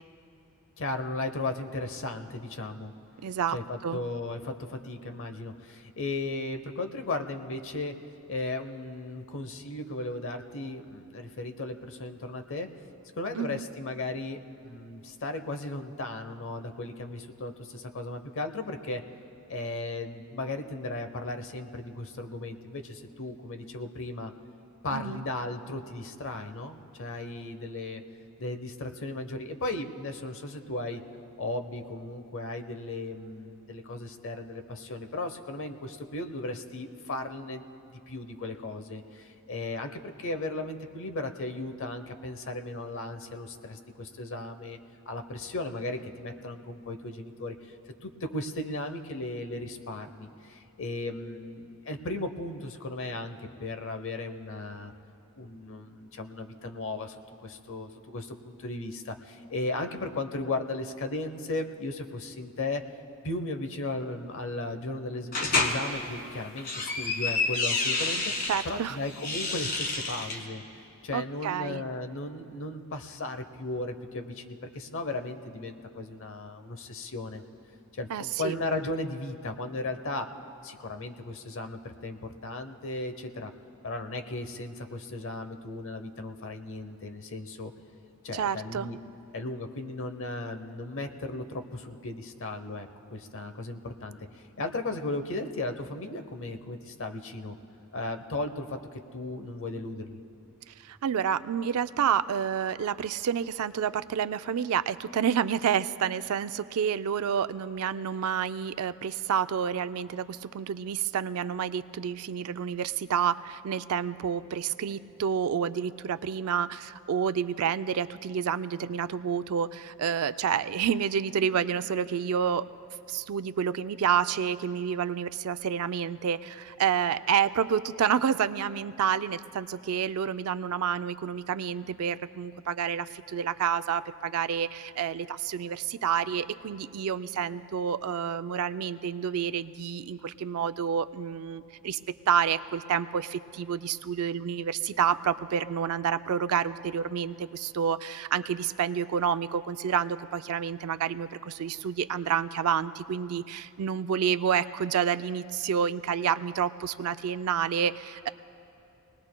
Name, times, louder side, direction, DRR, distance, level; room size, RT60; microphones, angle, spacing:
voice 1, 0.8-2.9 3.5-7.9 8.3-12.7 13.2-19.0 19.5-24.3 24.8-28.0 28.4-31.0 31.4-44.8 45.1-47.7 48.0-54.9 55.4-57.2 57.4-62.8 63.2-68.2 68.6-70.6 71.0-77.4 77.9-80.3 80.6-83.5 83.8-87.7 88.2-89.0 89.3-97.6 97.9-98.8 99.1-100.2, left 2 dB, 65° left, 7 dB, 0.9 m, -36 dB
voice 2, 3.2-3.6 3.8-4.0 13.3-13.7 24.9-25.2 68.5-69.0 71.1-71.8 78.1-78.5 88.3-88.9 100.7-122.7 123.1-142.0 142.3-158.3, right 8 dB, 75° right, 13 dB, 0.4 m, -29 dB
sound 1, 65.3-65.8 66.4-68.6 69.1-70.4, left 3 dB, 45° left, 1.7 m, -29 dB
26.5 x 19.5 x 2.2 m, 2.7 s
head